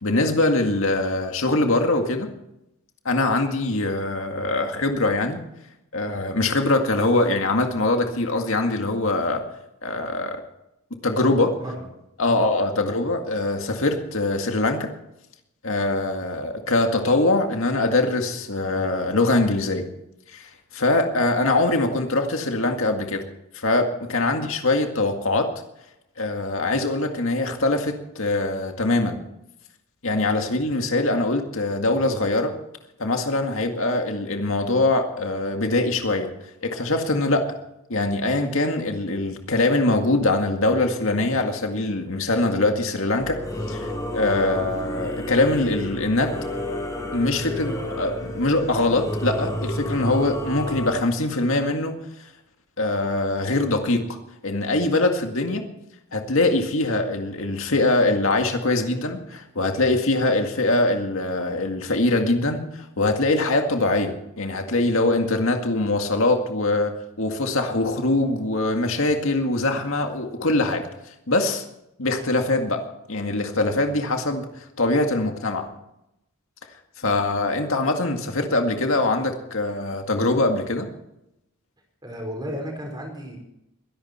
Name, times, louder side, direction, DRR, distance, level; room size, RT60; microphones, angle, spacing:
voice 1, 0.0-2.3 3.1-5.4 5.9-9.4 9.8-10.4 11.0-11.6 12.2-14.9 15.6-19.8 20.3-23.2 23.5-25.5 26.2-29.2 30.0-32.5 33.0-36.3 36.6-37.5 37.9-43.4 43.7-46.3 47.1-51.9 52.2-52.3 52.8-54.0 54.4-55.7 56.1-70.9 71.3-71.6 72.0-72.8 73.1-75.7 77.0-80.9, left 2 dB, 70° left, 4 dB, 2.0 m, -23 dB
voice 2, 11.6-11.9 12.2-12.4 24.3-24.4 82.0-83.4, equal, 20° right, 3 dB, 4.5 m, -34 dB
Singing / Musical instrument, 43.2-50.9, left 1 dB, 15° left, 4.6 m, -31 dB
22.5 x 11.5 x 4.4 m, 0.84 s
head